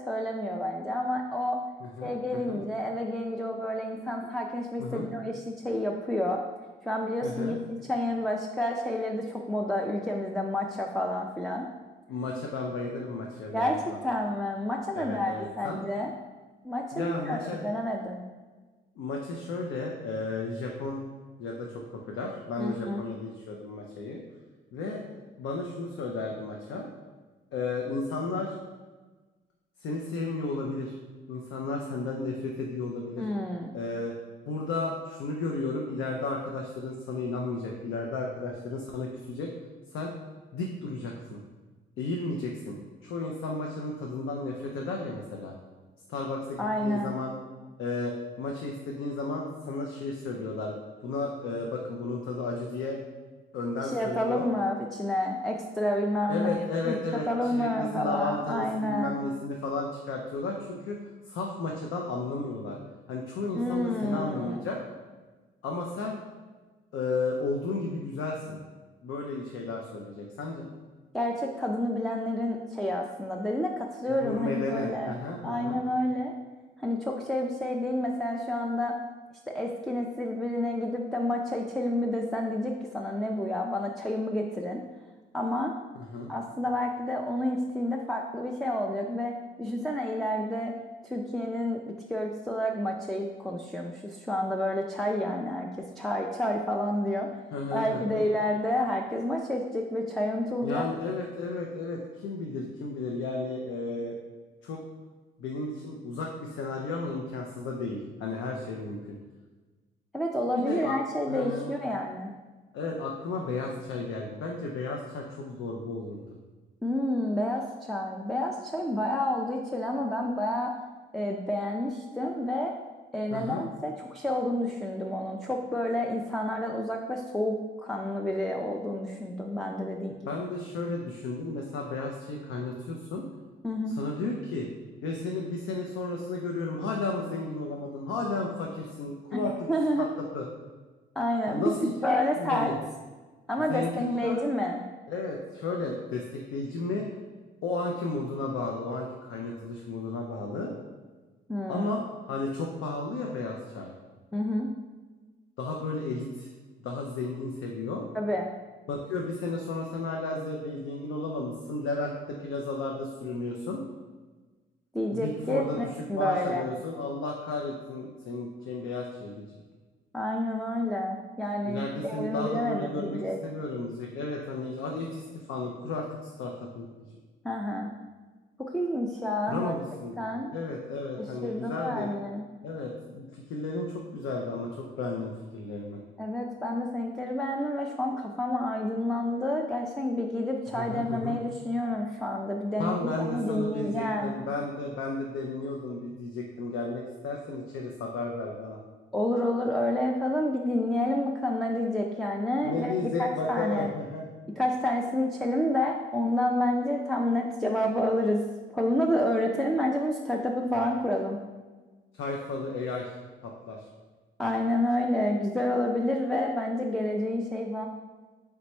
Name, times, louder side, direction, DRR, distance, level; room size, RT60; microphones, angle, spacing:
voice 1, 0.0-1.6 2.0-6.4 6.8-11.7 13.5-16.1 16.6-18.2 22.6-23.0 33.2-33.8 46.6-47.1 53.8-57.0 57.3-59.2 63.6-64.7 71.1-75.1 75.4-76.3 76.8-79.0 79.5-84.8 85.3-85.7 86.3-90.7 91.0-97.3 97.7-100.9 110.1-112.3 116.8-120.7 121.1-122.7 123.1-127.6 127.8-130.3 133.6-134.0 139.3-139.4 139.7-140.1 141.2-142.8 143.5-144.8 151.5-151.9 154.3-154.7 158.1-158.5 164.9-166.6 170.1-173.4 177.4-178.0 178.6-179.7 180.2-180.5 181.2-182.4 186.2-194.3 199.1-202.9 203.2-203.9 204.6-208.4 208.7-211.4 214.4-217.9, left 1 dB, ahead, 0 dB, 0.3 m, -29 dB
voice 2, 1.8-2.6 4.8-5.1 7.2-7.6 12.1-14.0 14.9-15.8 16.9-17.7 19.0-21.0 21.4-24.2 24.7-26.9 27.5-28.5 29.8-30.9 31.3-33.3 33.7-34.1 34.5-39.5 39.9-40.1 40.5-41.4 42.0-42.8 43.0-45.5 46.1-47.3 47.8-50.8 51.0-53.0 53.5-54.5 56.3-62.8 63.1-64.8 65.6-66.3 66.9-68.6 69.0-70.7 74.2-75.8 86.0-86.3 97.5-98.2 100.6-104.2 104.6-104.8 105.4-109.2 110.5-110.9 111.3-111.7 112.7-116.2 123.3-123.6 130.2-133.2 133.9-134.7 135.0-139.7 140.0-140.5 141.5-141.9 142.4-142.8 143.7-144.4 145.1-147.1 147.6-150.7 151.7-152.0 152.3-153.9 155.6-156.5 156.8-158.1 158.9-163.8 165.1-169.5 171.6-177.1 179.5-180.2 180.5-182.1 182.6-186.0 190.7-191.4 192.8-198.8 202.6-204.2 212.2-213.1 213.4-213.9, left 3 dB, 80° left, 0 dB, 0.5 m, -33 dB
3.4 x 3.0 x 4.2 m, 1.3 s
cardioid pair, 90°, 20 cm